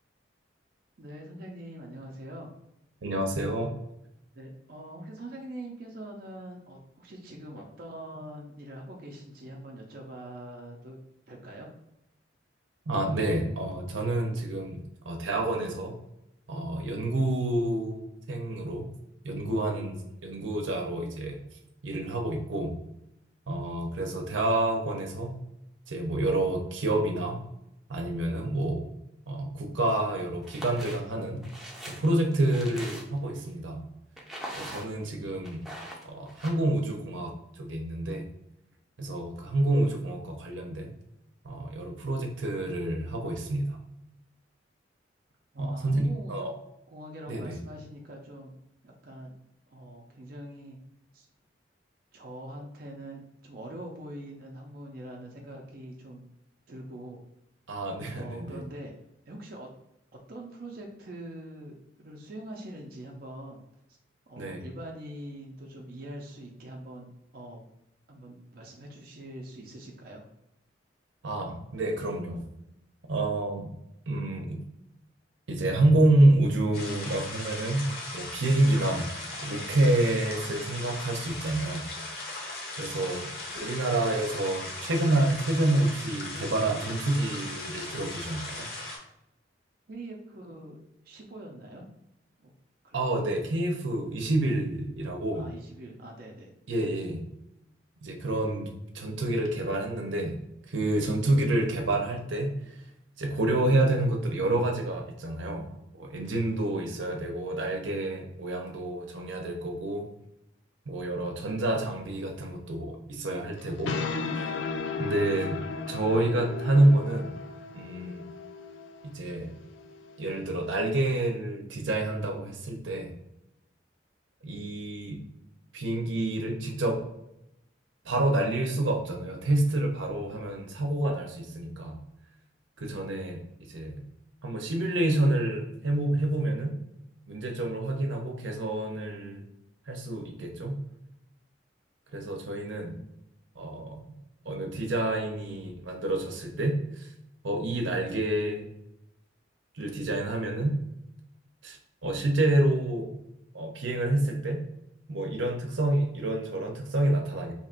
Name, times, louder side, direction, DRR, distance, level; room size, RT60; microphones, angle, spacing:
voice 1, 1.0-2.5 4.3-11.0 11.3-11.7 45.5-46.5 46.9-48.6 48.8-49.3 49.7-50.8 51.1-51.3 52.1-56.2 56.7-57.2 58.1-58.9 59.3-59.7 60.1-63.6 63.9-64.0 64.3-67.7 68.1-70.2 89.9-90.8 91.0-91.9 92.4-92.5 92.8-93.0 95.3-96.5, right 1 dB, 50° right, -1 dB, 0.5 m, -43 dB
voice 2, 3.0-3.7 12.9-15.9 16.5-18.0 18.3-18.9 19.2-21.4 21.8-22.8 23.5-25.3 25.9-27.4 27.9-28.9 29.3-31.4 32.0-33.8 34.6-35.7 36.0-38.3 39.0-40.9 41.4-43.8 45.6-46.0 46.3-46.5 47.3-47.6 57.7-58.6 64.4-64.6 71.2-72.4 73.1-73.7 74.1-74.6 75.5-77.9 78.1-79.1 79.4-81.9 82.8-88.7 92.9-95.5 96.7-97.2 98.0-100.3 100.7-102.8 103.2-105.7 105.9-110.0 110.9-114.3 115.0-115.6 115.9-117.4 117.7-118.2 119.0-119.5 120.2-123.1 124.4-125.2 125.7-127.0 128.0-132.0 132.8-134.0 134.4-136.8 137.3-139.4 139.9-140.8 142.1-143.0 143.6-144.0 144.4-147.1 147.4-148.7 149.7-150.8 151.6-153.1 153.5-154.6 155.1-157.5, right 1 dB, 85° right, 2 dB, 0.7 m, -28 dB
sound 1, 30.4-31.0 31.4-33.3 34.2-35.1 35.4-36.5, equal, ahead, 0.5 m, -41 dB
sound 2, 76.7-89.0, left 2 dB, 50° left, 0.8 m, -38 dB
sound 3, 113.6-120.7, left 4 dB, 75° left, 0.4 m, -36 dB
2.9 x 2.5 x 4.2 m, 0.84 s
head